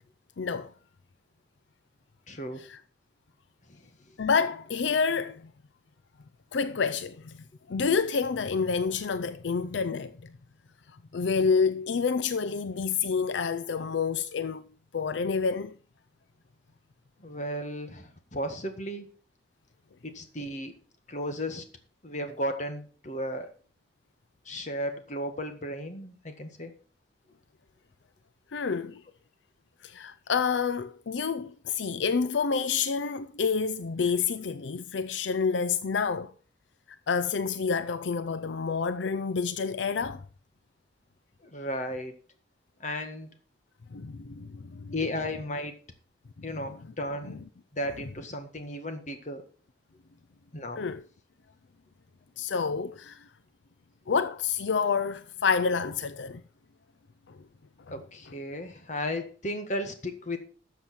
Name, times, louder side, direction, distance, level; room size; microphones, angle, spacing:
voice 1, 0.4-0.7 2.7-2.8 4.2-5.5 6.5-7.4 7.7-10.3 11.1-14.6 14.9-15.7 28.5-29.0 29.8-36.3 37.1-40.2 43.9-44.9 47.2-47.3 50.8-51.0 52.4-53.3 54.1-56.4 57.3-57.4, left 5 dB, 80° left, 0.5 m, -28 dB
voice 2, 2.3-2.6 3.7-3.8 17.2-19.1 20.0-20.7 21.1-21.6 22.0-23.5 24.4-26.7 41.5-42.2 42.8-43.3 44.9-45.8 46.4-47.4 47.7-49.4 50.5-50.9 57.9-60.4, equal, 40° left, 1.7 m, -34 dB
13.0 x 7.2 x 4.4 m
head